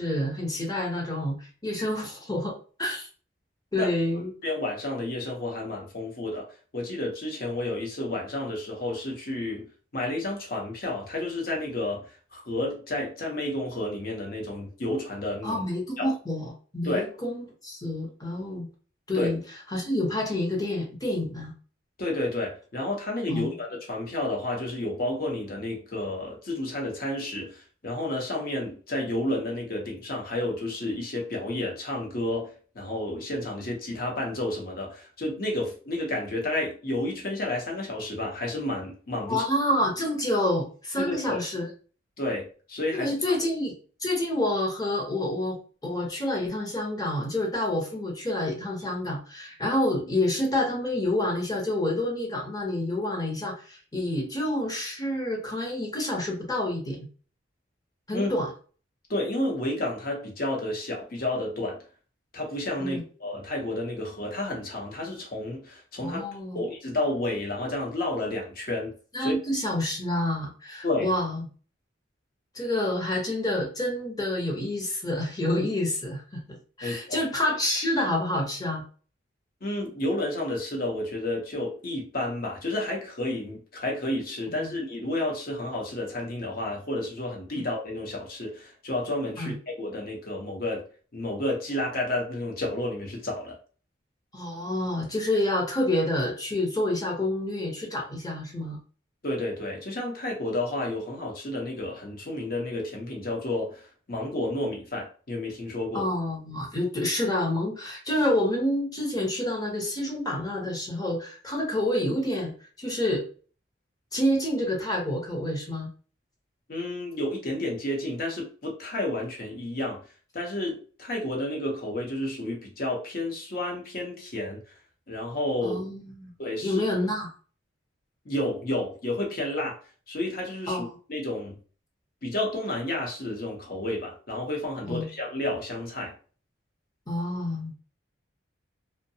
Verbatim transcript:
是很期待那种夜生活。那这对。边晚上的夜生活还蛮丰富的。我记得之前我有一次晚上的时候是去买了一张船票，它就是在那个河，在在湄公河里面的那种游船的那哦，种湄公票。河，湄对公河，哦，对，对，好像有拍成一个电影电影呢。对对对，然后它那个游哦，船的船票的话，就是有包括你的那个自助餐的餐食，然后呢，上面在游轮的那个顶上，还有就是一些表演、唱歌，然后现场的一些吉他伴奏什么的，就那个那个感觉，大概游一圈下来三个小时吧，还是蛮蛮不错。哇，这么久，三个小对对对时。对，所以还是因为最近最近我和我我我去了一趟香港，就是带我父母去了一趟香港，然后也是带他们游玩了一下，就维多利港那里游玩了一下，也就是可能一个小时不到一点，很嗯。短。对，因为维港它比较的小，比较的短，它不像那个嗯，呃泰国的那个河，它很长，它是从从它头哦，一直到尾，然后这样绕了两圈，所以三个小时啊，对哇，这个还真的真的有意思，有意思。就是没错。他吃的好不好吃啊？嗯，游轮上的吃的我觉得就一般吧，就是还可以，还可以吃。但是你如果要吃很好吃的餐厅的话，或者是说很地道的那种小吃，就要专门去嗯。泰国的那个某个某个犄拉旮旯那种角落里面去找了。哦，就是要特别的去做一下攻略，去找一下，是吗？对对对，就像泰国的话，有很好吃的那个很出名的那个甜品叫做芒果糯米饭，你有没有听说过？哦，呃对，是的，蒙就是我们之前去到那个西双版纳的时候，它的口味有点就是接近这个泰国口味，是吗？嗯，有一点点接近，但是不太完全一样。但是泰国的那个口味就是属于比较偏酸偏甜，然哦，后对有没有是辣？有有也会偏辣，所以它就是属于哦那种比较东南亚式的这种口味吧，然后会放很多的哦香料香菜。哦，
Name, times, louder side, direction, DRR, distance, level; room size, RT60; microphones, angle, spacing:
voice 1, 0.0-2.5 2.8-3.1 3.7-4.3 15.4-18.7 19.1-19.4 19.7-21.5 23.3-23.5 39.3-41.7 42.9-43.7 44.0-57.0 58.1-58.5 62.8-63.0 66.0-66.6 69.1-71.5 72.5-78.8 84.6-84.7 89.4-89.5 94.3-98.8 105.9-112.5 112.8-113.2 114.1-115.9 125.6-126.3 126.6-127.3 130.7-130.8 134.8-135.0 137.1-137.7, left 1 dB, 20° left, -1 dB, 0.7 m, -28 dB
voice 2, 4.4-6.5 6.7-9.7 9.9-12.0 12.3-15.6 16.0-16.1 16.8-17.1 19.1-19.3 22.0-39.4 41.0-41.4 42.2-43.1 58.1-58.3 59.1-61.8 62.3-66.2 66.5-68.9 69.2-69.4 70.8-71.1 76.8-77.2 79.6-90.8 91.1-93.6 99.2-106.1 116.7-120.0 120.3-124.8 125.1-125.8 126.4-126.8 128.2-129.8 130.1-131.6 132.2-136.1, left 1 dB, 50° left, 0 dB, 0.8 m, -31 dB
2.7 x 2.2 x 2.7 m, 0.39 s
head